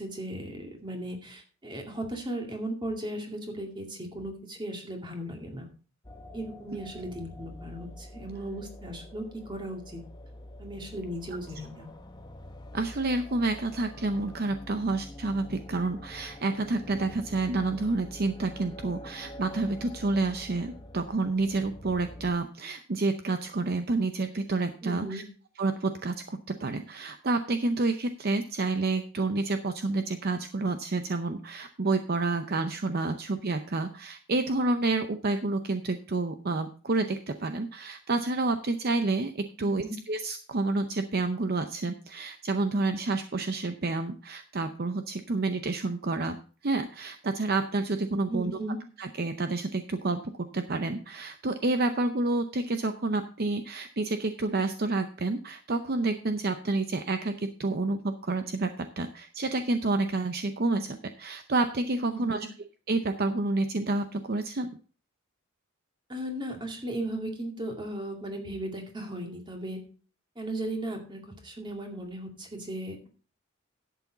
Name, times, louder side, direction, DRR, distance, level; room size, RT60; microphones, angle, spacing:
voice 1, 0.0-5.7 6.3-10.0 10.6-11.9 24.8-25.2 39.6-40.0 48.3-48.8 62.1-62.5 66.1-69.8 70.4-73.1, right 1 dB, 20° right, 2 dB, 2.3 m, -36 dB
sound 1, 6.0-22.3, left 1 dB, 20° left, 0.9 m, -46 dB
voice 2, 12.7-25.2 25.6-46.4 46.6-48.5 49.0-62.5 62.9-64.7, right 3 dB, 50° right, 8 dB, 0.6 m, -29 dB
11.0 x 8.4 x 3.9 m, 0.40 s
head